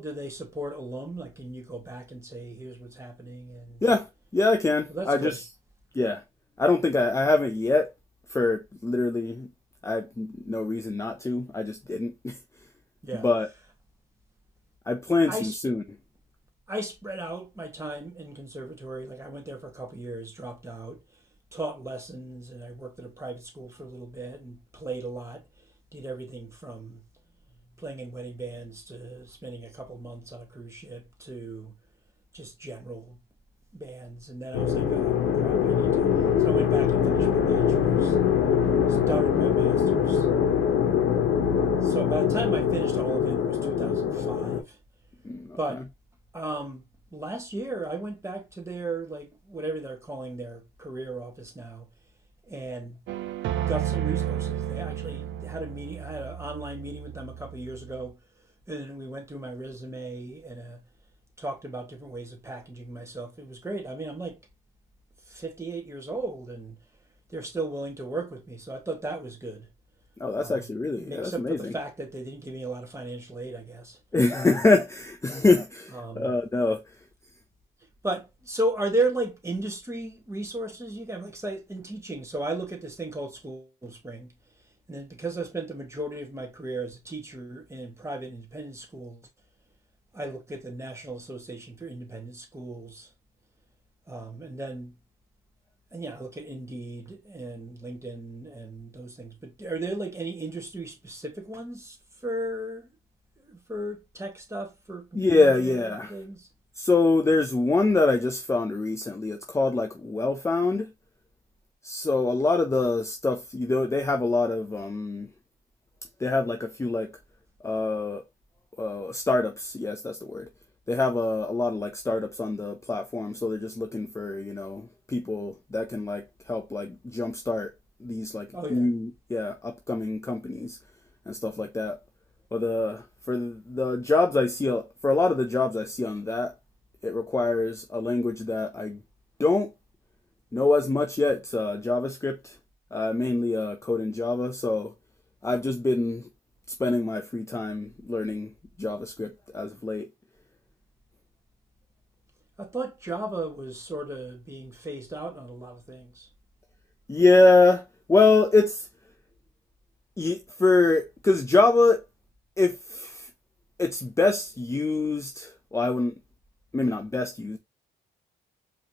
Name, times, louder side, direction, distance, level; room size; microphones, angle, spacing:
voice 1, 0.0-3.8 4.9-5.4 13.0-13.3 15.3-15.5 16.7-21.0 21.5-25.4 25.9-27.0 27.8-31.7 32.3-33.2 33.7-36.1 36.4-38.2 38.9-40.3 41.8-44.8 45.6-45.8 46.3-46.8 47.1-51.9 52.5-53.0 53.7-58.2 58.7-60.8 61.4-64.4 65.3-66.8 67.3-69.7 70.4-70.6 71.0-74.0 75.9-76.3 78.0-84.3 84.9-89.3 90.1-93.1 94.1-94.9 95.9-102.0 102.2-102.9 103.4-106.5 128.5-128.9 152.6-156.3, right 2 dB, 15° right, 1.7 m, -36 dB
voice 2, 3.8-5.4 5.9-6.2 6.6-7.9 8.3-9.5 9.8-12.4 13.1-13.5 14.9-15.8 45.2-45.8 70.2-71.7 74.1-76.9 105.1-106.1 106.7-110.9 111.8-115.3 116.2-117.1 117.6-118.2 118.8-120.5 120.9-127.7 128.0-130.8 131.3-132.0 132.5-136.5 137.0-139.0 139.4-139.7 140.5-142.6 142.9-144.9 145.4-146.3 146.7-148.5 148.8-150.1 157.1-158.9 160.2-162.0 162.6-163.3 163.8-166.1 166.7-167.6, left 3 dB, 15° left, 0.5 m, -25 dB
sound 1, 34.5-44.6, left 8 dB, 85° left, 1.1 m, -23 dB
sound 2, 53.1-58.1, right 11 dB, 75° right, 0.5 m, -32 dB
4.8 x 3.2 x 2.8 m
cardioid pair, 90°, 20 cm